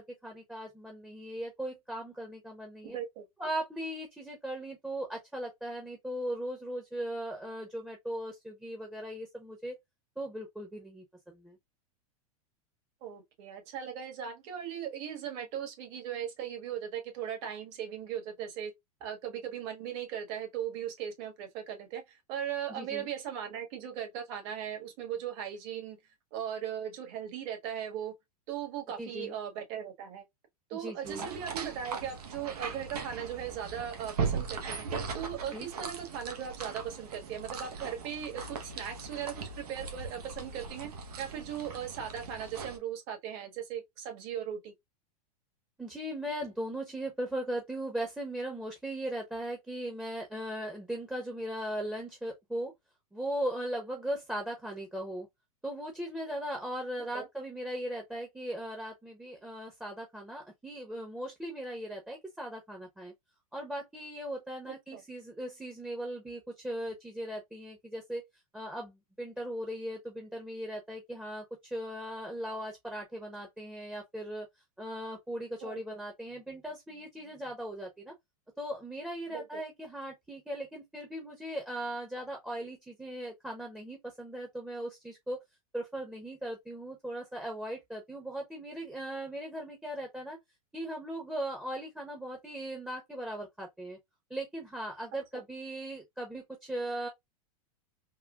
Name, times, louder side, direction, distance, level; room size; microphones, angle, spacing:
voice 1, 0.0-3.0 3.4-9.8 10.2-11.6 22.7-23.1 29.0-29.4 30.7-31.3 35.5-35.7 45.8-52.7 53.1-55.3 55.6-63.1 63.5-68.2 68.5-71.4 71.7-74.5 74.8-78.1 78.6-85.4 85.7-90.4 90.7-94.0 94.3-97.1, right 1 dB, 5° right, 0.8 m, -38 dB
voice 2, 2.8-3.3 13.0-18.7 19.0-26.0 26.3-28.1 28.5-30.2 30.7-40.9 41.2-44.7 57.1-57.3 64.7-65.0 75.6-75.8 79.3-79.6 95.3-95.4, right 9 dB, 50° right, 1.4 m, -38 dB
sound 1, 31.0-42.8, right 5 dB, 80° right, 0.9 m, -39 dB
3.7 x 2.2 x 2.2 m
hypercardioid pair, 115°, 19 cm